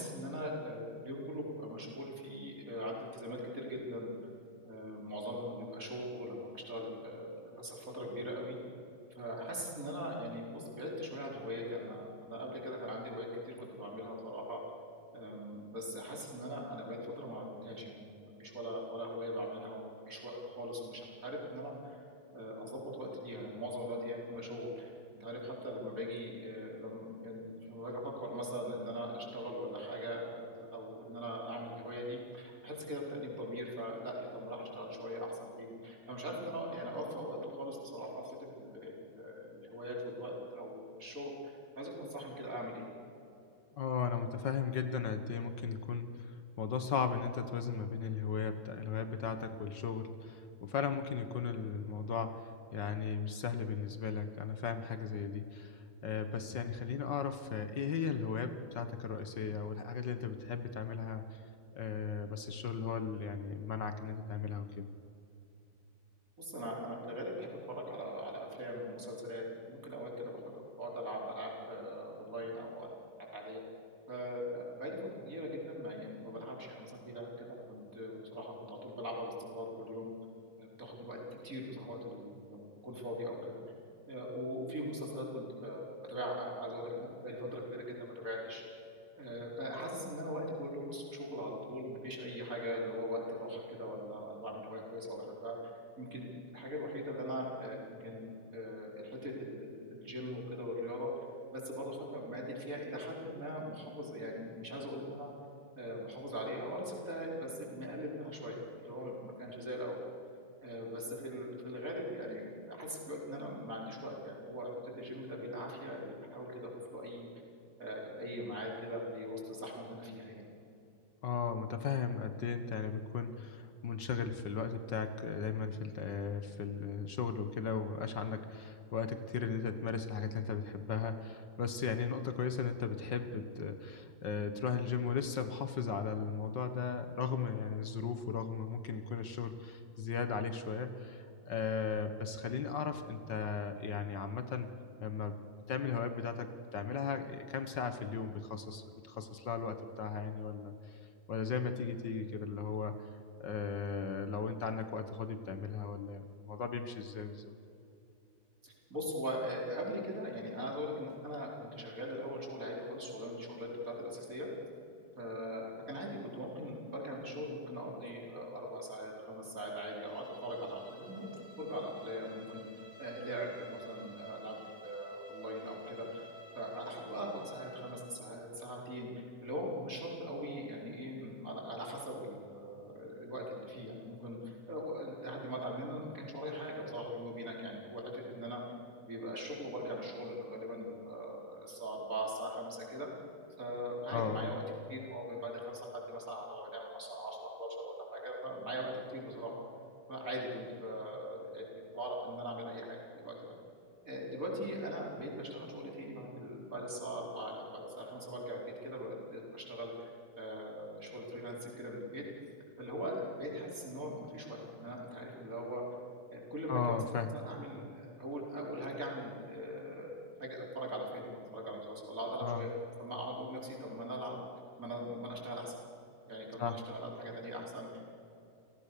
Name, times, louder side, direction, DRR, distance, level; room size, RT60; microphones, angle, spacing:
voice 1, 0.0-4.1 4.6-8.6 9.1-14.6 15.1-22.0 22.3-24.9 25.2-42.8 66.4-72.9 73.3-73.6 74.1-80.1 80.6-81.2 81.4-83.6 84.1-88.6 89.2-95.6 96.0-101.1 101.5-105.3 105.8-110.0 110.6-117.3 117.8-120.4 158.6-164.5 165.2-171.3 171.6-172.7 173.0-176.3 176.5-188.6 189.0-193.1 193.6-194.6 194.9-199.6 200.1-203.6 204.0-210.1 210.4-212.2 212.8-215.8 216.3-217.0 217.3-220.1 220.4-222.7 223.0-224.4 224.8-225.7 226.3-228.0, equal, 40° right, -1 dB, 5.1 m, -41 dB
voice 2, 43.8-61.4 61.7-64.9 121.2-144.7 145.0-145.4 145.7-151.0 151.3-153.1 153.4-157.5 194.1-194.6 216.7-217.3 222.4-222.6 226.6-226.8, left 6 dB, 65° left, 9 dB, 1.9 m, -36 dB
Bowed string instrument, 169.9-178.3, equal, 15° right, 4.2 m, -54 dB
29.5 x 18.5 x 6.9 m, 2.7 s
omnidirectional pair, 2.1 m